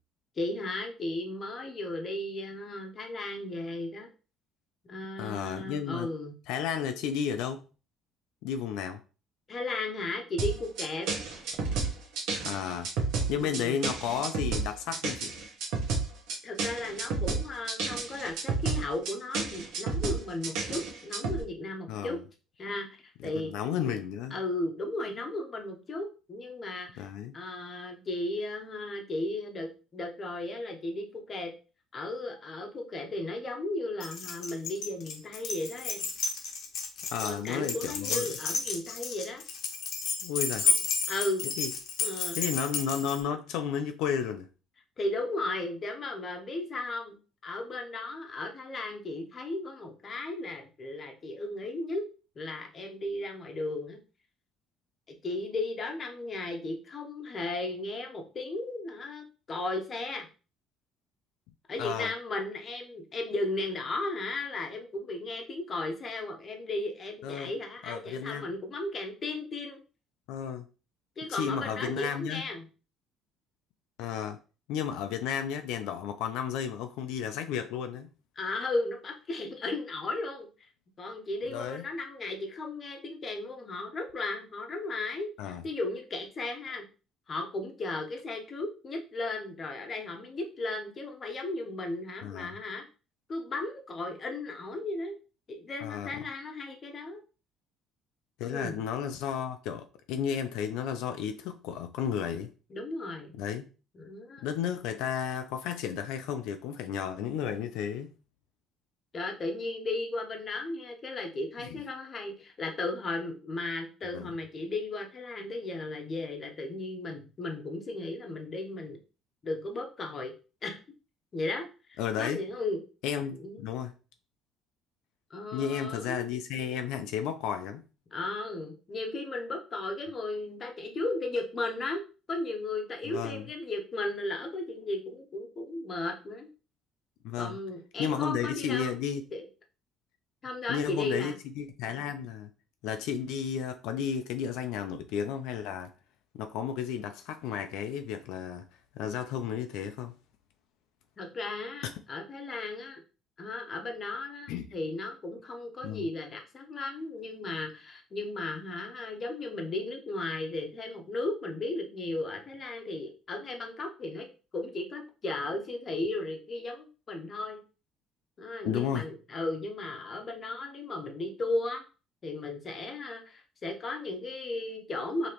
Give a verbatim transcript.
Chị hả? Chị mới vừa đi ờ, Thái Lan về đó. Ờ, Ờ, nhưng mà ừ. Thái Lan là chị đi ở đâu? Đi vùng nào? Thái Lan hả? Chị đi Phuket. À, nhưng bên đấy nó Ừ. có gì đặc sắc không chị? Thật ra là nó cũng ờ, không có đặc sắc, khí hậu của nó thì nóng hơn mình một chút, nóng hơn Việt Nam một Ờ, chút ha. lại còn Thì nóng hơn mình nữa. ừ đúng rồi, nóng hơn mình một chút, nhưng mà Đấy. ờ, chị ờ, chị đợt đợt rồi á là chị đi Phuket. Ở ở Phuket thì nó giống như là à, mình đi về miền Tây vậy đó em. Ờ, Quang nó cảnh lại của kiểu nó nó như ở miền Tây vậy đó. ui giời. Ừ. Thế thì Ờ, thế thì nó nó nó nó trông nó như quê rồi này. thì đúng rồi, để mà bà biết sao không, ở bên đó ở Thái Lan chị thấy có một cái là là chị ưng ý nhất là em đi ra ngoài đường á. Chị đi đó năm ngày chị không hề nghe một tiếng hả, còi xe. Ở Việt Ờ, Nam mình em em dừng đèn đỏ hả là em cũng bị nghe tiếng còi xe, hoặc em đi em ờ, chạy hả ai ở chạy Việt sau mình Nam. cũng bấm kèn tin tin, Ờ, chứ còn chị ở mà bên ở đó Việt chị Nam không nhá. nghe. Ờ, nhưng mà ở Việt Nam nhá, đèn đỏ mà còn năm giây mà ông không đi là rách việc luôn đấy. À, ừ nó bắt kèn in nổi luôn. Còn chị đi qua bên Đấy. đó năm ngày chị không nghe tiếng kèn luôn. Họ rất là họ rất là ấy. À, Ví dụ như kẹt xe ha, họ cũng chờ cái xe trước nhích lên rồi ở đây họ mới nhích lên, chứ không phải giống như mình hả mà à, hả cứ bấm còi in ỏi vậy đó. Thì ra nó Thái à. Lan nó hay cái đó. Thế là Ừ, nó là do kiểu em như em thấy nó là do ý thức của con người ấy. đúng rồi. Đấy, Ừ. đất nước người ta có phát triển được hay không thì cũng phải nhờ những người như thế. Trời, tự nhiên đi qua bên đó nha, cái là chị thấy cái đó hay, là từ hồi mà từ hồi mà chị đi qua Thái Lan tới giờ là về là tự nhiên mình mình cũng suy nghĩ là mình đi mình đừng có bóp còi vậy đó. Ở Có đấy, những ừ, em đúng rồi. ờ, Như em thật ra là đi xe em hạn chế bóp còi lắm. ờ, nhiều khi mình bóp còi cái người, người ta chạy trước người ta giật mình á, có nhiều người, người ta yếu tim Vâng, cái giật mình, lỡ có chuyện gì cũng cũng cũng mệt nữa. vâng. Còn Nhưng em mà hôm có đấy có đi chị đâu? đi Chị- Hôm đó như chị hôm đi đấy hả? chị đi Thái Lan là là chị đi ờ, có đi cái địa danh nào nổi tiếng không hay là nó có một cái gì đặc sắc ngoài cái việc là, là giao thông nó như thế không? Thật ra á, ở Thái Lan á, hả, ở bên đó á, thì nó cũng không có gì Vâng. là đặc sắc lắm, nhưng mà nhưng mà hả giống như mình đi nước ngoài thì thêm một nước mình biết được nhiều. Ở Thái Lan thì ở ngay Bangkok thì nó cũng chỉ có chợ siêu thị rồi cái giống mình thôi. À, Đúng nhưng rồi. mà ừ nhưng mà ở bên đó nếu mà mình đi tour á, thì mình sẽ sẽ có những cái chỗ mà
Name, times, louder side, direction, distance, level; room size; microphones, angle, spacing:
voice 1, 0.4-4.1 4.9-6.3 9.5-11.1 13.3-13.8 16.4-22.2 22.6-23.5 23.8-23.9 24.3-27.0 27.3-31.5 31.9-36.0 37.2-39.4 40.6-40.7 41.1-41.5 42.0-42.4 45.0-47.2 47.4-52.0 52.4-54.0 55.1-60.3 61.7-69.8 71.2-72.7 78.4-80.5 81.0-86.9 87.3-92.9 93.3-95.1 95.5-97.2 98.4-98.8 102.7-103.4 103.9-104.5 109.1-119.0 119.4-120.3 120.6-120.8 121.3-122.8 123.3-123.6 125.3-126.4 128.1-132.0 132.3-136.5 137.4-139.0 139.3-139.4 140.4-141.4 151.2-153.0 153.4-164.3 164.5-167.6 168.4-171.8 172.2-175.3, left 2 dB, 30° left, 0.8 m, -35 dB
voice 2, 5.2-6.1 6.5-7.6 8.4-9.0 12.4-12.9 13.3-15.3 21.9-22.2 23.2-24.4 27.0-27.3 37.1-38.2 40.2-40.7 41.6-41.7 42.4-44.5 61.8-62.1 67.2-67.5 67.8-68.5 70.3-70.7 71.3-72.4 74.0-74.4 74.7-78.1 81.5-81.8 85.4-85.6 92.2-92.6 95.8-96.2 98.4-102.5 103.3-103.7 104.4-108.1 111.6-111.8 114.1-114.3 122.0-122.4 123.0-123.9 125.5-127.8 133.1-133.4 137.2-137.6 138.0-139.2 140.7-142.5 142.8-145.9 146.3-148.7 148.9-150.1 151.8-151.9 154.5-154.7 155.8-156.1 168.6-169.0, left 8 dB, 90° left, 0.5 m, -33 dB
sound 1, 10.4-21.4, right 4 dB, 85° right, 1.1 m, -31 dB
Keys jangling, 34.0-43.2, left 4 dB, 60° left, 0.8 m, -32 dB
5.0 x 2.9 x 3.0 m
cardioid pair, 160°, 0 cm